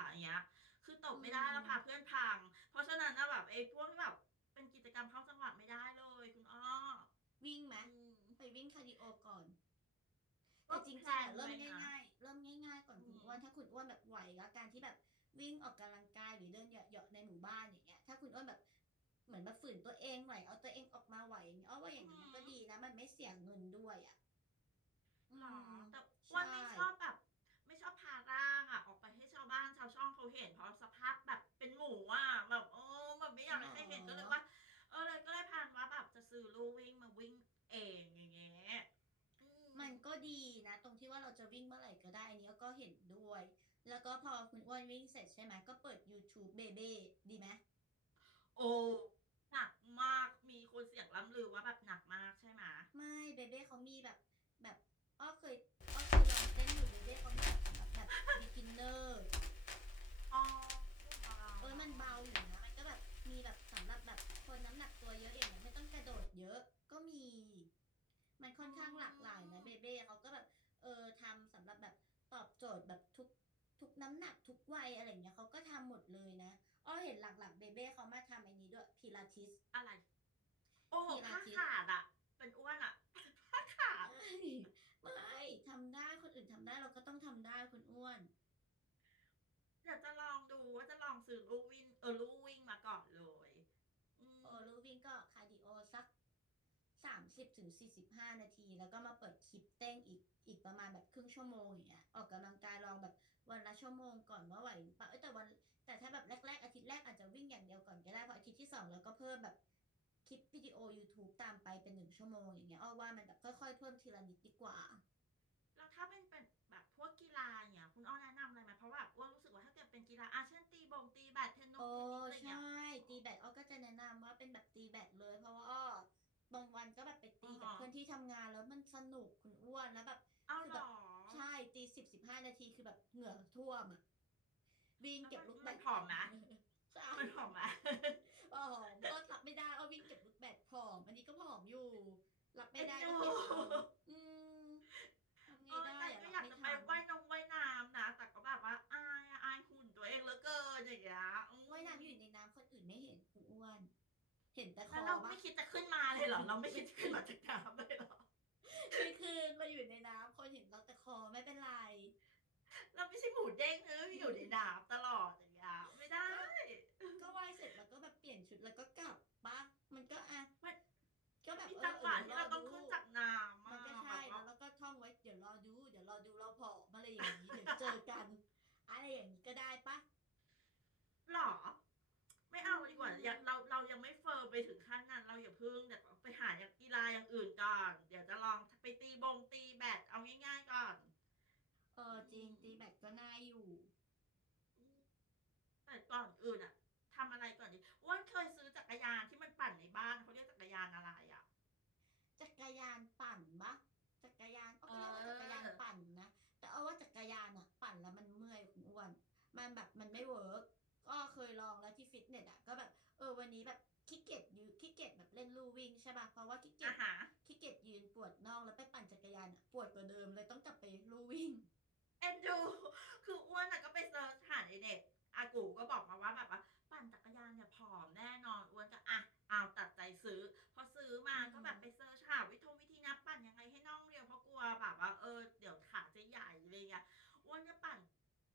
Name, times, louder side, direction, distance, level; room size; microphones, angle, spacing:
voice 1, 0.0-4.1 4.6-4.7 4.9-7.1 7.9-8.1 10.7-11.9 13.1-13.3 22.0-22.5 25.3-26.0 26.3-27.1 27.7-34.4 34.9-37.4 37.7-38.8 39.4-39.8 48.2-49.1 49.5-52.9 58.1-58.4 60.3-61.8 68.6-69.7 79.7-80.0 80.9-82.0 82.4-84.1 89.8-93.6 94.2-94.7 115.8-116.4 116.7-122.6 127.4-127.9 130.5-131.4 135.2-136.3 137.2-138.2 139.0-139.1 142.8-143.8 144.8-145.1 145.4-152.2 154.9-158.1 158.9-159.1 162.7-167.3 170.6-170.7 171.8-174.4 177.2-177.9 181.3-181.7 182.5-191.1 192.6-192.7 194.8-194.9 195.9-196.7 197.1-201.4 204.9-205.8 216.8-217.3 222.2-225.0 225.3-226.6 226.9-238.1, right 4 dB, 60° right, 0.7 m, -46 dB
voice 2, 1.1-1.8 7.4-7.9 8.4-9.5 10.5-14.9 15.3-18.8 19.3-24.1 25.3-25.9 26.2-26.9 33.5-34.4 39.7-47.6 52.9-54.1 54.6-54.8 55.2-55.6 55.9-58.1 58.3-59.3 61.6-63.0 63.2-64.2 64.4-66.6 66.9-67.7 68.4-71.9 72.3-73.3 73.8-76.6 76.8-79.6 80.7-81.6 84.0-88.3 94.4-96.1 97.0-100.2 100.5-105.6 105.9-109.5 110.3-114.3 114.6-115.0 121.8-126.0 126.5-127.2 127.4-130.2 130.6-130.8 131.3-134.0 135.0-136.6 136.9-137.3 138.3-142.2 142.5-143.8 144.1-144.8 145.5-147.0 151.7-153.9 154.5-155.4 156.1-157.2 158.6-162.1 164.1-164.4 165.8-166.5 167.2-169.2 169.4-170.5 171.4-172.9 173.7-180.0 182.6-183.5 192.0-193.9 202.4-203.8 204.4-210.6 211.0-213.8 214.1-216.9 217.6-221.7 231.3-231.9, right 3 dB, 20° right, 0.6 m, -54 dB
Crackle, 55.8-66.2, left 1 dB, 35° left, 0.7 m, -42 dB
2.7 x 2.4 x 3.0 m
head